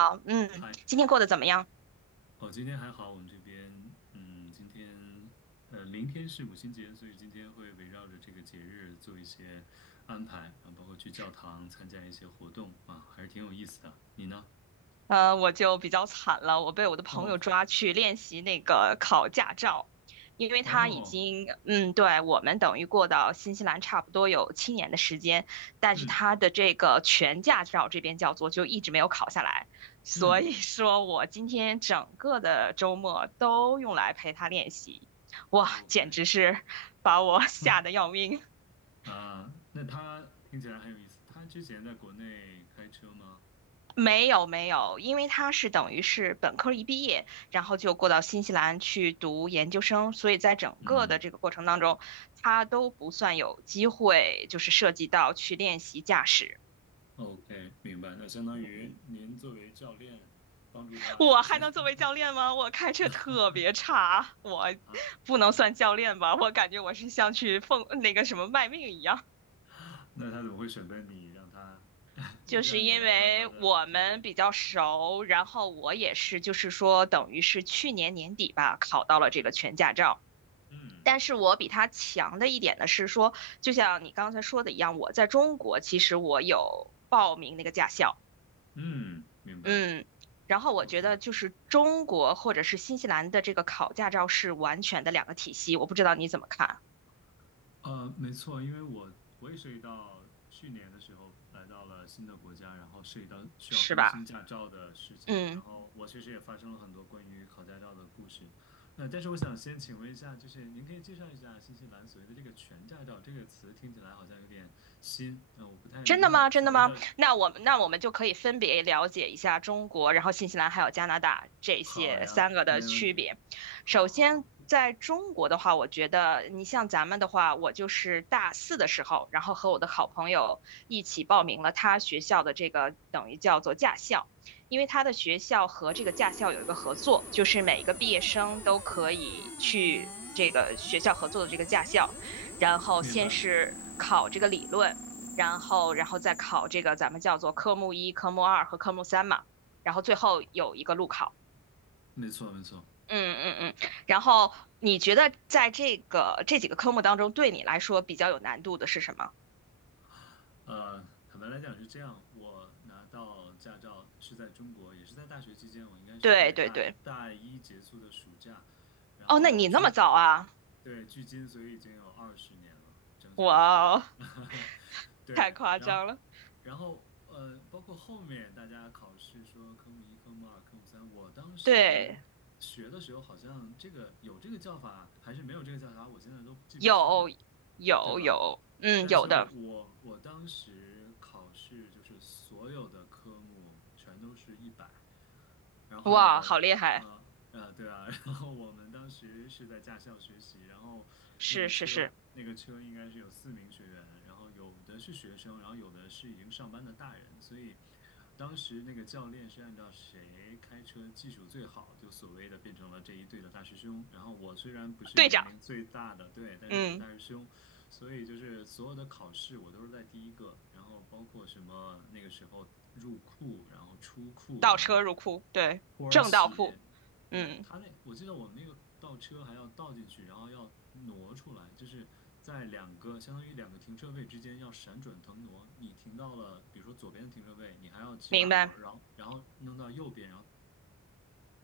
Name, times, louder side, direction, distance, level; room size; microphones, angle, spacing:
voice 1, 0.0-0.6 0.9-1.7 15.1-19.8 20.2-35.0 35.3-38.4 44.0-51.2 51.6-56.5 61.0-69.2 72.5-80.2 81.1-86.8 87.1-88.1 89.7-90.0 90.5-96.8 103.7-104.1 105.3-105.6 116.1-116.9 117.2-124.4 124.7-140.1 140.4-143.7 144.0-144.9 145.4-149.4 149.9-151.3 153.1-159.3 166.2-166.9 169.3-170.5 173.4-174.1 174.5-175.0 175.4-176.1 181.7-182.1 186.8-187.3 187.8-188.5 188.8-189.4 196.1-197.0 201.4-202.1 215.2-215.4 216.7-217.0 224.6-225.8 226.1-226.7 227.3-227.6 238.3-238.7, right 10 dB, 90° right, 0.3 m, -27 dB
voice 2, 0.5-1.1 2.4-5.4 5.7-14.5 17.1-17.4 20.6-21.3 25.9-26.2 30.1-30.5 35.7-36.2 37.6-37.8 39.0-43.5 50.8-51.2 57.2-60.3 60.7-62.1 63.0-63.7 64.9-65.1 65.5-65.6 69.6-71.9 72.1-74.2 74.7-74.8 75.9-76.0 79.3-79.6 80.7-81.2 88.7-89.8 90.8-91.2 94.9-95.0 97.8-117.1 117.7-117.9 121.9-123.3 123.8-124.4 143.0-143.5 152.2-152.9 160.0-169.9 170.8-173.9 174.2-176.1 176.6-182.2 182.6-187.3 188.0-188.4 189.0-195.5 195.9-196.6 197.0-197.3 197.5-225.0 226.0-226.8 227.3-240.4, left 3 dB, 60° left, 0.6 m, -46 dB
sound 1, 135.9-147.8, left 1 dB, 10° left, 0.8 m, -43 dB
2.4 x 2.1 x 3.9 m
head